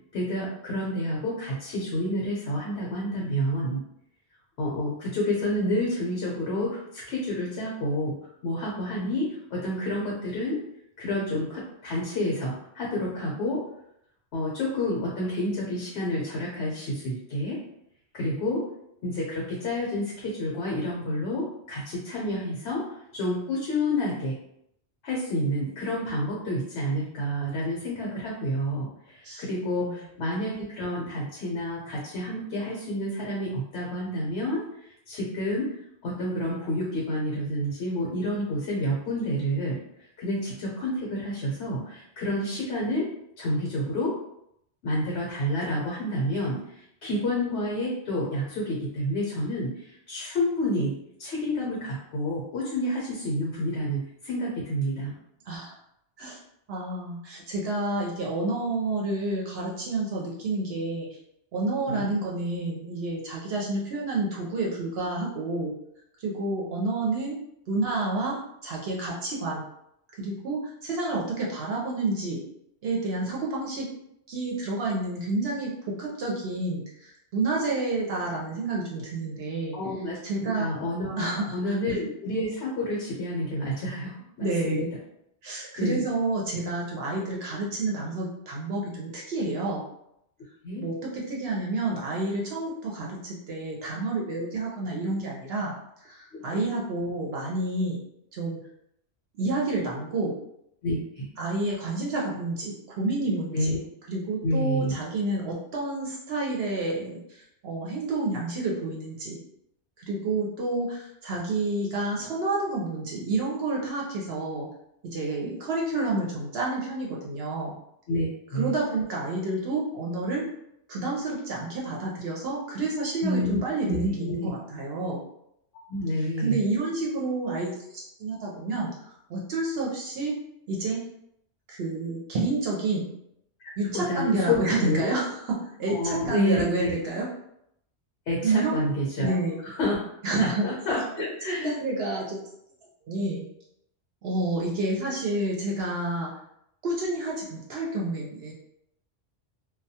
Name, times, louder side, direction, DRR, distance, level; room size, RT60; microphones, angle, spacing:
voice 1, 0.1-3.8 4.6-8.2 8.4-10.6 11.0-13.6 14.3-17.6 18.1-18.6 19.0-24.3 25.0-35.7 36.0-39.8 40.2-43.1 43.4-44.2 44.8-55.1 61.9-62.2 79.7-81.3 81.5-84.9 85.8-86.0 90.6-90.8 96.5-96.7 100.8-101.3 103.5-103.8 104.4-104.9 115.4-115.5 118.1-118.7 123.2-123.6 123.9-124.5 125.9-126.6 133.6-135.2 135.9-136.9 138.3-139.3 139.6-140.0 140.4-141.8, left 1 dB, 70° left, -4 dB, 0.9 m, -29 dB
voice 2, 56.7-61.1 61.5-65.7 66.2-67.4 67.7-69.6 70.2-72.4 72.8-73.9 74.3-79.8 80.2-80.7 81.2-81.7 84.4-84.9 85.4-89.9 90.8-95.7 96.0-98.0 98.3-98.6 99.4-100.3 101.4-103.7 104.1-109.4 110.0-114.7 115.0-117.8 118.5-120.4 120.9-125.2 126.4-130.3 130.7-131.0 131.7-133.1 133.8-135.4 135.8-137.3 138.4-138.9 139.2-139.6 140.2-140.7 141.5-142.5 143.1-143.4 144.2-146.3 146.8-148.5, right 2 dB, 65° right, -3 dB, 0.8 m, -29 dB
2.2 x 2.2 x 2.7 m, 0.76 s
omnidirectional pair, 1.1 m